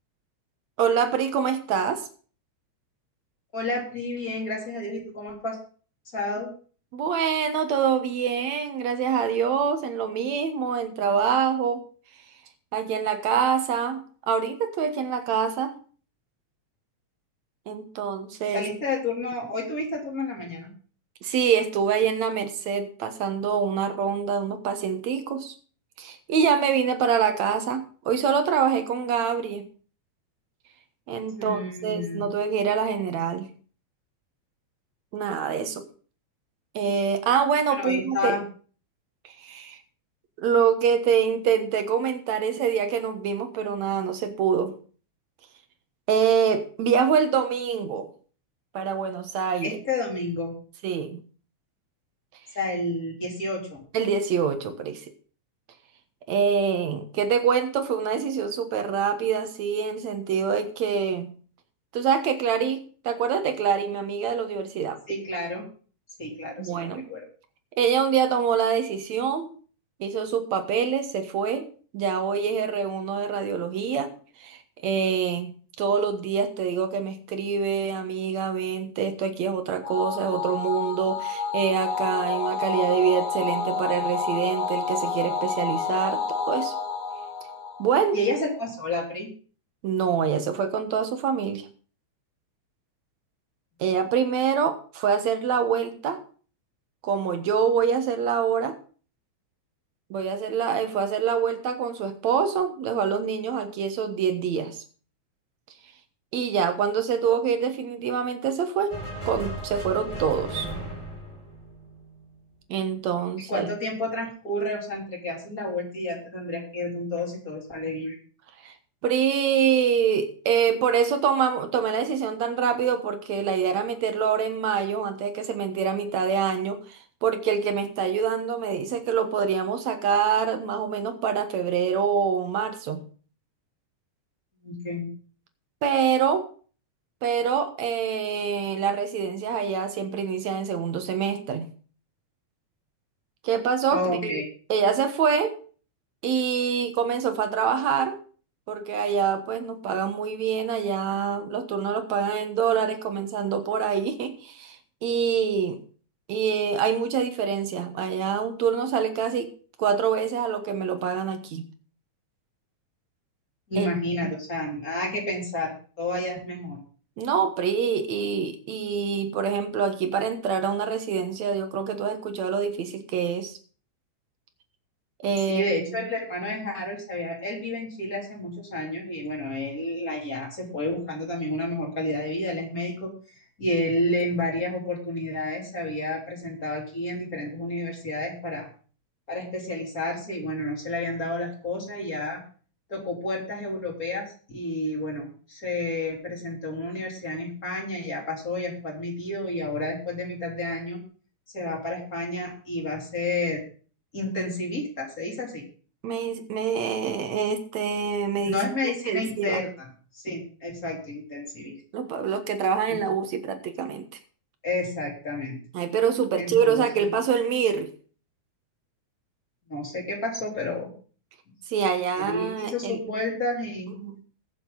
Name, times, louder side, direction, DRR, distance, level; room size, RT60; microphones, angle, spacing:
voice 1, 0.8-2.1 6.9-11.8 12.7-15.7 17.7-18.7 21.2-25.5 26.0-29.7 31.1-33.5 35.1-35.9 36.7-38.4 39.4-39.8 40.4-44.8 46.1-48.1 48.7-49.7 50.8-51.2 53.9-55.0 56.3-61.3 61.9-65.0 66.6-67.1 67.8-69.5 70.0-71.7 71.9-74.1 74.4-86.7 87.8-88.2 89.8-91.7 93.8-96.2 97.0-98.8 100.1-104.8 106.3-108.9 109.3-110.7 112.7-113.7 118.6-118.7 119.0-133.0 135.8-136.5 137.2-141.7 143.4-144.4 144.7-145.6 146.2-148.2 148.7-155.8 156.3-159.5 159.8-161.6 163.8-163.9 164.2-164.3 167.2-173.6 175.2-175.7 206.0-208.6 209.1-209.6 211.9-214.0 215.7-217.9 221.7-223.0 224.0-224.2, right 7 dB, 70° right, 8 dB, 2.6 m, -25 dB
voice 2, 3.5-5.6 6.1-6.5 18.5-20.7 31.4-32.3 37.7-38.4 49.6-50.6 52.6-53.8 65.1-65.7 66.2-67.3 88.1-89.3 113.5-118.2 134.6-135.1 143.9-144.5 163.7-166.8 175.5-183.1 183.6-188.7 189.3-192.4 192.9-201.0 201.5-203.6 204.1-205.6 208.4-209.9 210.1-211.8 212.9-213.0 214.6-215.6 216.4-217.1 219.7-220.9 222.2-223.9, left 1 dB, 30° left, 0 dB, 3.7 m, -30 dB
sound 1, 79.8-88.4, left 5 dB, 70° left, 4.3 m, -29 dB
sound 2, 108.9-112.4, right 1 dB, 10° right, 3.0 m, -36 dB
21.0 x 7.1 x 4.0 m, 0.41 s
omnidirectional pair, 3.3 m